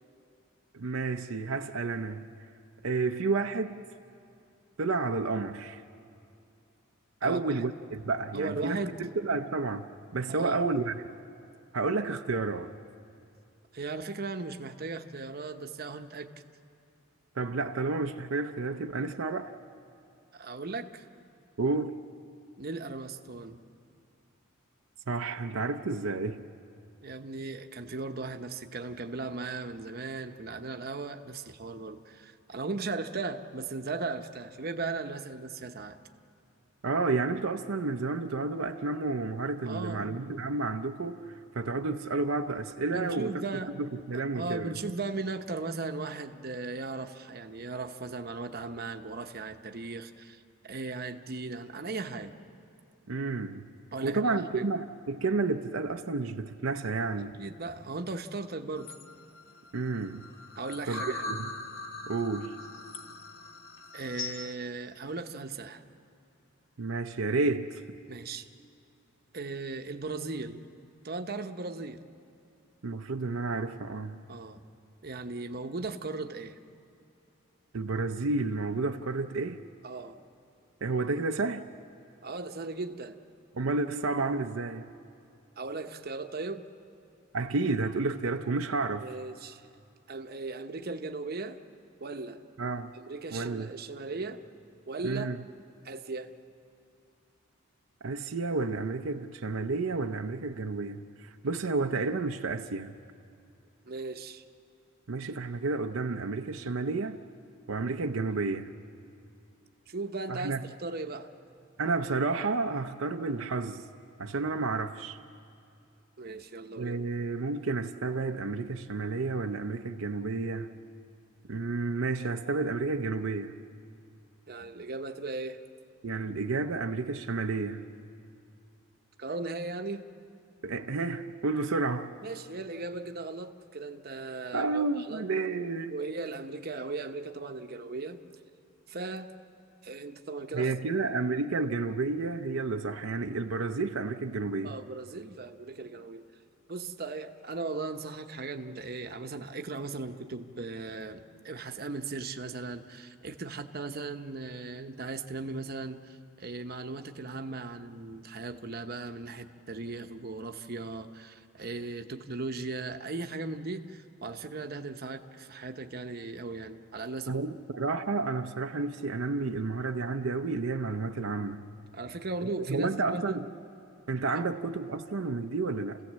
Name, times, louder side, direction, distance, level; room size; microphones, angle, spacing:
voice 1, 0.7-2.3 2.8-3.8 4.8-5.8 7.2-11.0 11.7-12.7 17.4-19.5 21.6-22.0 25.1-26.4 36.8-41.2 41.5-43.4 43.8-44.7 53.1-53.7 54.0-57.4 59.7-60.3 60.9-61.5 62.1-62.6 66.8-67.8 72.8-74.2 77.7-79.6 80.8-81.7 83.6-84.9 87.3-89.1 92.6-92.9 93.3-93.7 95.0-95.4 98.0-102.9 105.1-107.2 107.7-108.7 110.3-110.6 111.8-113.9 114.2-115.2 116.8-120.7 121.5-123.6 126.0-127.9 130.6-132.1 134.5-136.0 140.5-144.8 167.3-167.5 167.7-171.6 172.4-173.4 174.1-176.0, right 3 dB, 75° right, 0.6 m, -31 dB
voice 2, 7.2-7.6 8.3-9.0 10.3-10.6 13.7-16.3 20.3-21.0 22.6-23.6 27.0-36.0 39.6-40.2 42.9-43.7 44.3-52.3 53.9-54.7 57.4-58.9 60.6-61.4 63.9-65.8 68.1-68.5 69.3-70.7 71.0-72.0 74.3-74.6 75.0-76.6 79.8-80.2 82.2-83.2 85.6-86.6 89.0-89.6 90.1-91.6 92.0-92.4 92.9-94.4 94.9-95.3 95.8-96.3 103.9-104.4 109.9-110.5 110.8-111.3 116.2-117.0 124.5-125.6 129.2-130.1 132.2-135.3 135.9-138.2 138.9-139.3 139.8-140.7 144.6-146.2 146.7-167.5 171.9-173.4 174.3-174.4, right 3 dB, 45° right, 0.9 m, -37 dB
sound 1, 58.8-64.5, left 3 dB, 70° left, 1.4 m, -41 dB
29.0 x 16.0 x 7.5 m
head